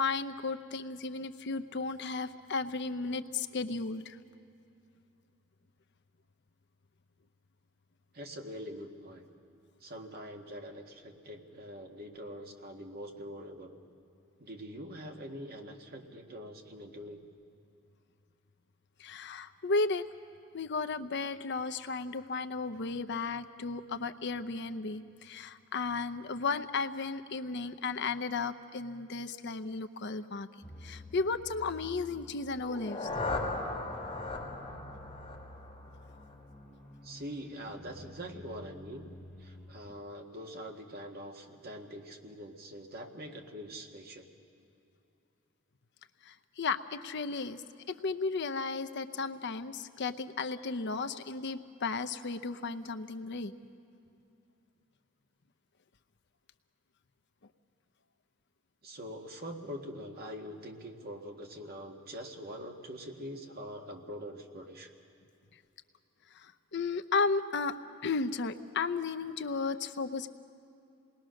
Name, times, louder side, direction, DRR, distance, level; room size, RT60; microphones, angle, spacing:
voice 1, 0.0-4.2 19.0-20.0 20.5-30.5 30.8-33.1 46.2-47.6 47.9-53.5 66.3-67.8 68.0-70.3, left 4 dB, 60° left, 10 dB, 0.8 m, -34 dB
voice 2, 8.1-9.3 9.8-13.8 14.4-17.2 37.0-39.1 39.4-44.3 58.8-64.9, equal, 50° right, 3 dB, 1.9 m, -44 dB
sound 1, 30.6-39.7, left 1 dB, ahead, 1.5 m, -51 dB
sound 2, 32.5-36.5, left 2 dB, 25° left, 2.7 m, -37 dB
27.5 x 20.0 x 6.5 m, 2.7 s
head